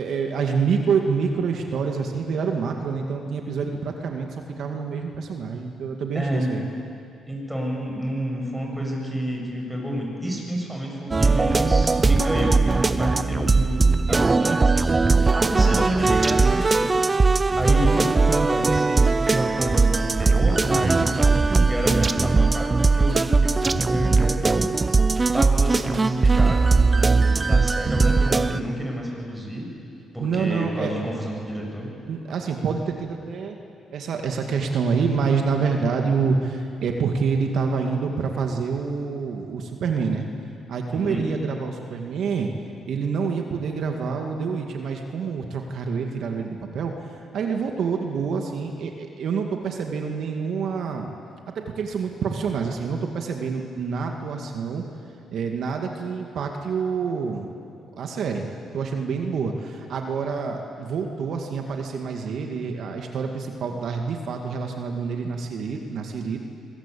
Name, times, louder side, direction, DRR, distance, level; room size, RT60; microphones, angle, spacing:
voice 1, 0.0-6.7 30.2-30.9 32.1-33.6 33.9-40.3 40.7-42.5 42.9-51.1 51.5-54.8 55.3-57.5 58.0-66.4, right 5 dB, 65° right, 3 dB, 2.1 m, -27 dB
voice 2, 6.1-6.5 7.3-25.0 25.3-29.7 30.1-31.9 40.9-41.2, equal, ahead, -1 dB, 7.9 m, -29 dB
sound 1, 11.1-28.6, right 3 dB, 25° right, 0.6 m, -19 dB
24.5 x 21.0 x 8.6 m, 2.6 s
cardioid pair, 90°, 0 cm